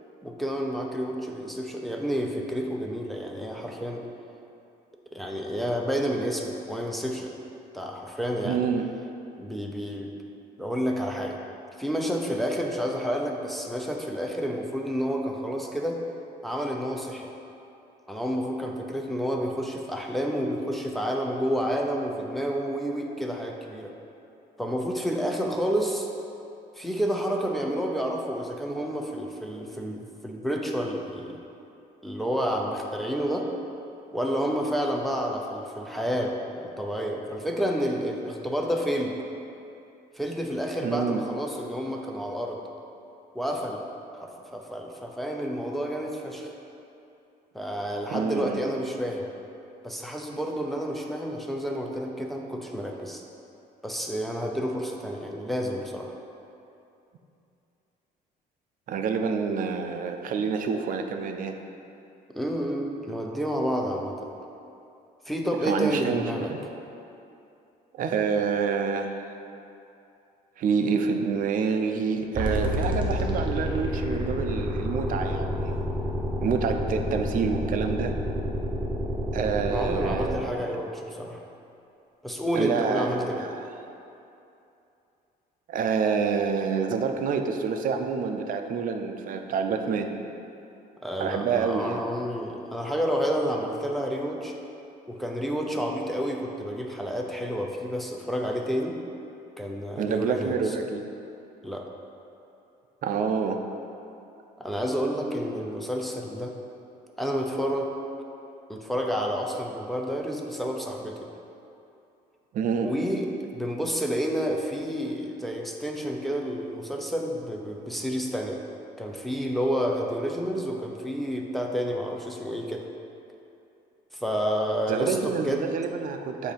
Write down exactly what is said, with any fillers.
ممكن اعمل معاك ريوتش لانسبشن يا ابني، فكرته جميله يعني، هي حرفيا يعني هي باينه من اسمه، هو انسبشن بتاع حرفيا يعني. امم بي بي بقول لك على حاجه، في مشهد في الاخر مش عايز احرق لك، بس مشهد في الاخر المفروض ان هو كان خلاص كده عمل ان هو صحي. انا هو المفروض كان فكرته ان هو بيخش في احلامه وبيخش في عالم وجوه عالم وفي دماغه وي وي كده حاجات كبيره. فالمفروض في الاخر خالص في كده حركه بيعملوها، بيعرفوا اذا كانوا هم في ال في ال في ال في الفيرتشوال اللي هو مخترعينه ده، ولا هم فعلا بقى على في ال- في الحياه الطبيعيه. فالفكره ان ال- الاختبار ده فيل فيلد في الاخر بعد ما امم خلاص ان هم كانوا على الارض وقفل. ف- ف- ف- ففاهم الموضوع جامد فشخ. فلحد دلوقتي انا مش امم فاهم، بس حاسس برضو ان انا مش فاهم عشان زي ما قلت لك كده ما كنتش مركز. بس انا هديله فرصة تانية يعني، لازم بصراحة. انا غالبا آه، خليني اشوفه انا كمان يعني. امم نوديه مع بعض عامة. في طب ايه ما عنديش تاني اي في مشكله. دماغك؟ آه في ايه في دماغي؟ آه في حاجات بحب اعملها ريوتش من باب المتعه يعني، متعه التمثيل والكلام ده. انا عمري ما عملت آه الحاجة ريواتش بصراحة، بس قول انت، قول لا. عملت ايه. آه ذا دارك نايت الثلاثيه عموما بتاعت نولان، ف- بتاعت باتمان. آه لا بحبها قوي لا، انا يعني. عمري، انا الحاجة الوحيدة اللي عملت لها ريواتش وكان ريواتش عبيط قوي، كنت بجيب حلقات حلوة فيه بس اتفرج عليه تاني، كان ده ليج اوف بلاك ميرور ليجندز. اكيد. لا، اه. انا عايز اقول لك ان المسلسل ده انا متفرج متفرج على اصلا فامباير دايريز بسبب صاحبتي، مم. وبنبص لقينا في زي اكستنشن كده للمسلسل ب- ب- بسيريز تانية. كان في اللي هو ذا اوريجينالز، وكان في بتاع تاني معرفش اسمه ايه كده. ذا فيا اسطى اوريجينالز ده بجد، غالبا كنت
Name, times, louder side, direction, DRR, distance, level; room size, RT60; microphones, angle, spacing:
voice 1, 0.2-4.0 5.1-7.3 7.7-8.7 9.4-10.1 10.6-11.4 11.8-16.0 16.4-17.3 18.1-23.9 24.6-26.1 26.8-31.4 32.0-33.5 34.1-39.2 40.2-42.6 43.3-43.8 44.2-46.5 47.5-49.3 49.8-53.2 53.8-56.1 62.3-64.3 65.3-66.5 79.7-81.4 82.2-83.5 91.0-94.6 95.1-99.0 99.6-100.6 101.6-101.9 104.6-106.5 107.2-107.9 108.7-111.2 112.8-118.6 119.0-122.9 124.1-125.6, equal, ahead, 0 dB, 0.6 m, -30 dB
voice 2, 8.4-8.9 40.8-41.2 48.1-48.7 58.9-61.5 65.6-66.2 66.5-66.6 67.9-69.1 70.6-75.8 76.4-78.1 79.3-80.8 82.5-83.6 85.7-90.1 91.2-92.0 100.0-101.0 103.0-103.6 112.5-112.9 124.9-126.5, right 5 dB, 55° right, 5 dB, 0.5 m, -27 dB
sound 1, 72.3-80.4, equal, 30° right, 1.0 m, -29 dB
7.8 x 2.7 x 5.1 m, 2.7 s
cardioid pair, 110°, 17 cm